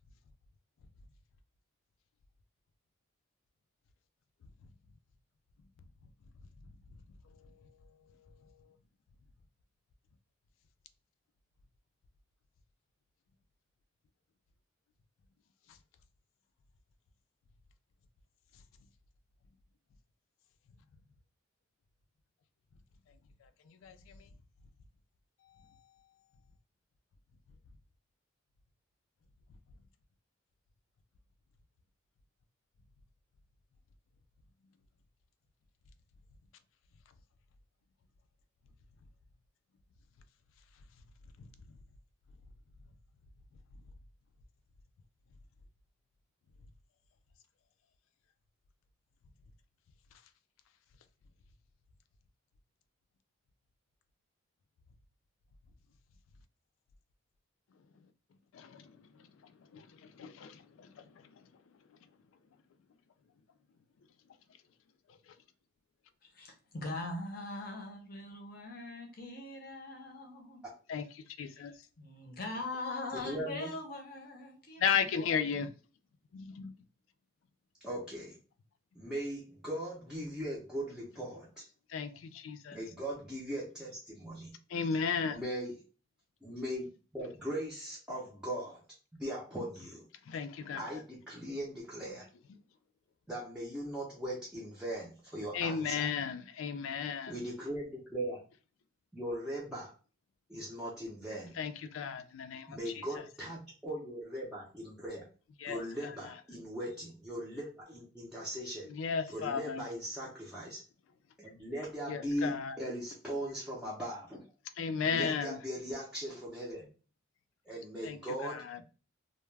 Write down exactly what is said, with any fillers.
Thank you, God. Can you guys hear me? God will work it out. Thank you, Jesus. God will work it out. Now I can hear you. Okay. May God give you a good report. Thank you, Jesus. May God give you a testimony. Amen. May, may the grace of God be upon you. Thank you, God. I decree and declare that may you not wait in vain for your Amen. answer. Amen. We decree and declare your labor is not in vain. Thank you, God, in the name of May Jesus. God touch all your labor in prayer, yes, your labor God. in waiting, your labor in intercession, yes, your Father. labor in sacrifice. And let there yes, be God. a response from above. Amen. Let there be a reaction from heaven. And may God, God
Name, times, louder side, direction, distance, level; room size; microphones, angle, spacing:
voice 1, 23.4-24.3 41.4-41.5 58.5-61.2 70.9-71.7 74.8-75.7 76.3-76.7 81.9-82.8 84.7-85.4 90.3-90.8 95.5-97.3 101.6-103.0 105.6-106.3 108.9-109.8 112.1-112.8 114.8-115.6 118.0-118.8, left 6 dB, 75° left, 0.3 m, -35 dB
voice 2, 66.2-70.6 71.5-75.3, left 2 dB, 45° left, 0.7 m, -42 dB
voice 3, 73.1-73.7 77.8-78.4 78.9-81.7 82.7-84.5 85.3-85.7 86.4-88.8 89.2-90.0 90.8-92.3 93.3-96.1 97.3-98.4 99.1-99.9 100.5-101.6 102.7-105.2 105.7-108.9 109.3-110.8 111.4-114.4 115.1-116.9 117.6-118.8, equal, 5° right, 0.5 m, -39 dB
2.2 x 2.1 x 3.2 m
head